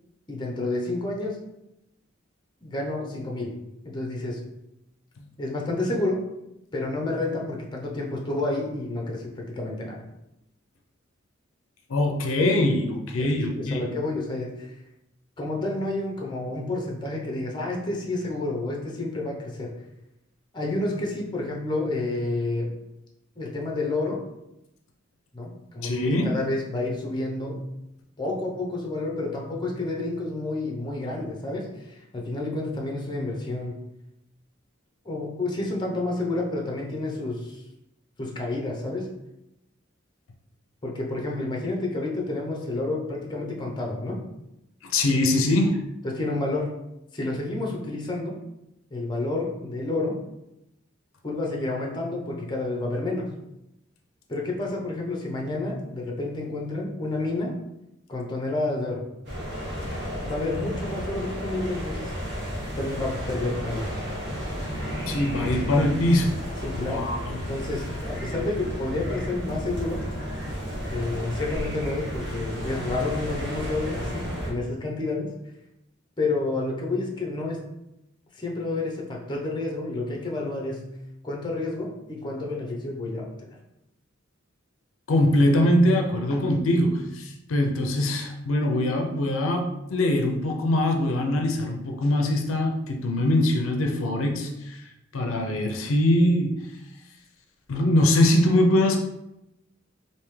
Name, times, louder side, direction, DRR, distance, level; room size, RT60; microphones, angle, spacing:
voice 1, 0.3-1.4 2.6-3.6 3.8-4.4 5.4-6.2 6.7-10.0 13.2-14.7 15.4-19.7 20.5-22.7 23.4-24.2 25.3-27.6 28.2-33.7 35.0-37.6 38.2-39.1 40.8-44.2 46.0-46.7 47.1-48.4 48.9-50.2 51.2-53.3 54.3-57.6 58.1-59.1 60.2-62.1 62.8-63.9 66.6-70.0 70.9-75.3 76.2-77.6 78.3-80.9 81.2-83.6, left 2 dB, 20° left, -1 dB, 0.6 m, -30 dB
voice 2, 11.9-13.9 25.8-26.4 44.9-45.8 65.1-66.4 66.7-67.3 85.1-94.8 95.1-96.6 97.7-99.0, left 1 dB, 80° left, 2 dB, 0.5 m, -22 dB
sound 1, 59.3-74.5, equal, 60° right, 1.0 m, -32 dB
3.4 x 2.7 x 3.1 m, 0.87 s
head